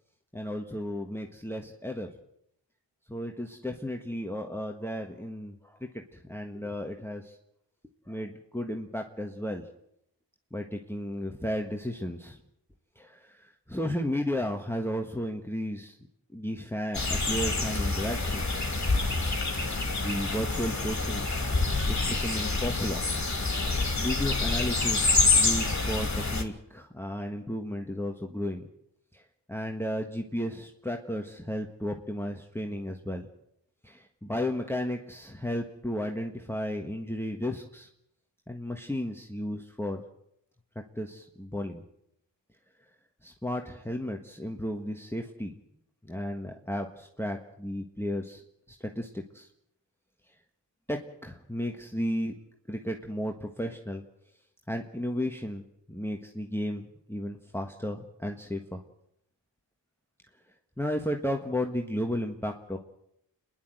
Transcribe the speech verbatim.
and also makes less error. So it is definitely uh, uh, there in cricket, and uh, it has made good impact as well by taking fair decisions. Social media has also increased the fan, player fan interaction. The virtual coaching is becoming popular. Video analysis used for technique uh, and improvement is also growing, and uh, G P S trackers help to optimize training as well. Biomechanics help to identify injury risks, and machines used for practice bowling. Smart helmets improve the safety, and apps track the players' statistics. Tech makes the cricket more professional, and innovation makes the game even faster and safer. Now, if I talk about the global impact of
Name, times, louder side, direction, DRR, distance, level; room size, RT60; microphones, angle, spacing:
voice 1, 0.3-2.1 3.1-7.3 8.1-9.6 10.5-12.4 13.0-16.0 16.3-18.5 20.0-21.2 21.6-23.0 23.9-28.6 29.1-29.2 29.5-33.3 33.8-37.9 38.5-40.0 41.0-41.8 43.2-45.5 46.0-48.4 48.7-49.5 50.9-52.3 52.7-54.0 54.7-55.6 55.9-58.8 60.8-62.8, left 1 dB, 5° left, 3 dB, 1.5 m, -34 dB
sound 1, 16.9-26.4, left 3 dB, 40° left, 2.9 m, -27 dB
29.5 x 11.0 x 8.0 m, 0.76 s
wide cardioid pair, 75°, 44 cm